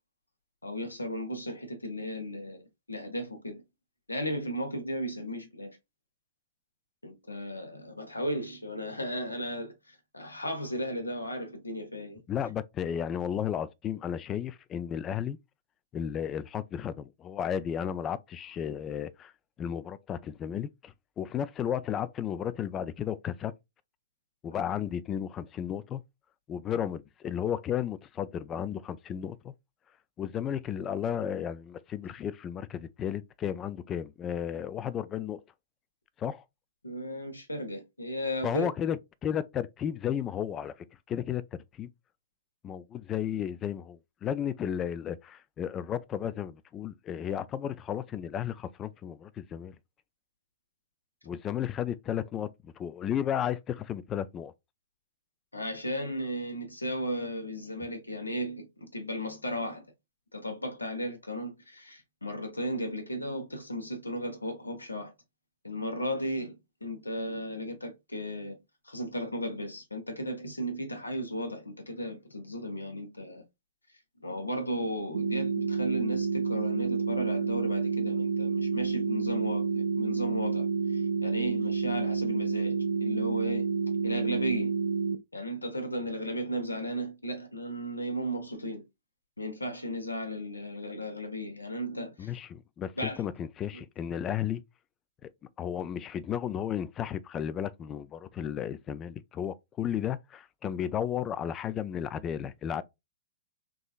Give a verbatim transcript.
او يخسر من بص من حته اللي هي ال- الاهداف وكده. الاهلي في المواقف دي ما بيسميش في الاخر. انت ما تحاولش، وانا انا حافظ الاهلي ده وعارف الدنيا فيها ايه. لا بس يعني والله العظيم انا شايف ان الاهلي ال- الحظ خدمه. هو عادي انا ما لعبتش آه، المباراه بتاعت الزمالك، وفي نفس الوقت لعبت المباراه اللي بعد كده وكسبت، وبقى عندي اتنين وخمسين نقطه. وبيراميدز اللي هو كان متصدر بقى عنده خمسين نقطه. والزمالك اللي الله يعني مسيه بالخير في المركز الثالث كام عنده كام آه واحد واربعين نقطه، صح. ما- مش فارقه هي فهو كده كده الترتيب زي ما هو، على فكره كده كده الترتيب موجود زي زي ما هو. لجنه ال- ال- الرابطه بقى زي ما بتقول آه، هي اعتبرت خلاص ان الاهلي خسران في مباراه الزمالك، والزمالك خد الثلاث نقط بتوعه. ليه بقى عايز تخصم الثلاث نقط؟ عشان نتساوى بالزمالك، يعني ايه تبقى المسطره واحده. انت طبقت عليه القانون مرتين قبل كده وبتخصم الست نقط هو- هوبشة واحدة. المرة دي انت لقيتك آه، خصم ثلاث نقط بس، فانت كده تحس ان في تحيز واضح، انت كده بتتظلم يعني. انت ما هو برضه ديت بتخلي الناس تكره ان هي تتفرج على الدوري بعد كده، ما انت مش ماشي بنظام واضح بنظام واضح. يعني ايه ماشيها على حسب المزاج اللي هو ايه الاغلبية. يعني انت ترضى ان الاغلبية تنام زعلانة؟ لا، احنا نايمون مبسوطين. ما ينفعش نزعل ال- الأغلبية يعني أنت. ماشي، بس انت ما بعد تنساش ان الاهلي هو مش في دماغه ان هو ينسحب. خلي بالك من مباراة ال- الزمالك، هو كل ده كان بيدور على حاجة من العدالة. الع-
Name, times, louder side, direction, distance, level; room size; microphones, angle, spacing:
voice 1, 0.6-3.6 4.1-5.7 7.0-12.2 36.8-38.7 55.5-59.8 60.3-65.1 65.6-68.6 68.8-73.4 74.2-80.7 80.9-83.7 84.0-84.7 85.3-88.8 89.4-92.4 93.0-93.2 93.7-93.8, equal, 85° left, 1.0 m, -35 dB
voice 2, 12.3-15.4 15.9-19.3 19.6-23.5 24.4-26.0 26.5-29.5 30.2-35.4 36.2-36.4 38.4-40.7 41.1-41.9 42.6-49.8 51.2-54.5 92.2-94.6 95.6-102.8, left 9 dB, 25° left, 0.3 m, -33 dB
sound 1, 75.1-85.2, right 5 dB, 70° right, 0.4 m, -29 dB
3.6 x 3.0 x 2.3 m
figure-of-eight pair, 110°, 0 cm